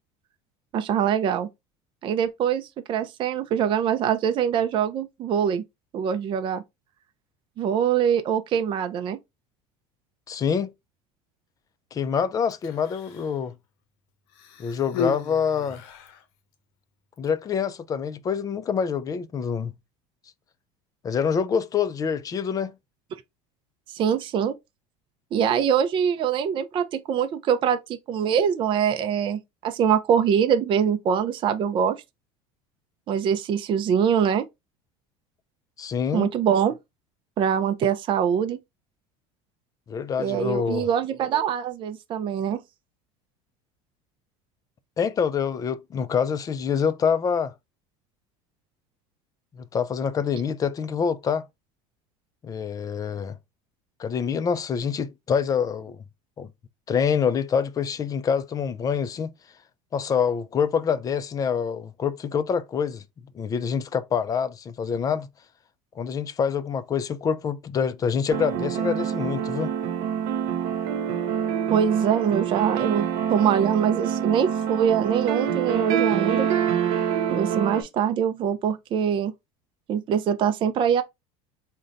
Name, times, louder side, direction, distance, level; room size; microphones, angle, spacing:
voice 1, 0.7-1.5 2.0-5.6 5.9-6.6 7.6-9.2 23.9-24.6 25.3-32.0 33.1-34.5 36.1-36.8 37.4-38.6 40.2-42.6 71.7-76.5 77.3-79.3 79.9-81.0, right 8 dB, 40° right, 0.5 m, -23 dB
voice 2, 10.3-10.7 11.9-13.5 14.6-15.8 17.2-19.7 21.0-22.7 35.8-36.3 39.9-40.9 45.0-47.5 49.6-51.5 52.4-53.4 54.0-56.0 56.4-56.5 56.9-59.3 59.9-63.0 63.3-65.3 66.0-69.7, left 7 dB, 25° left, 0.4 m, -26 dB
Human voice, 12.5-13.4 14.3-16.2 17.2-17.3, left 5 dB, 75° left, 0.8 m, -34 dB
sound 1, 68.3-77.8, right 8 dB, 65° right, 0.8 m, -26 dB
3.7 x 2.2 x 3.8 m
supercardioid pair, 120°, 14 cm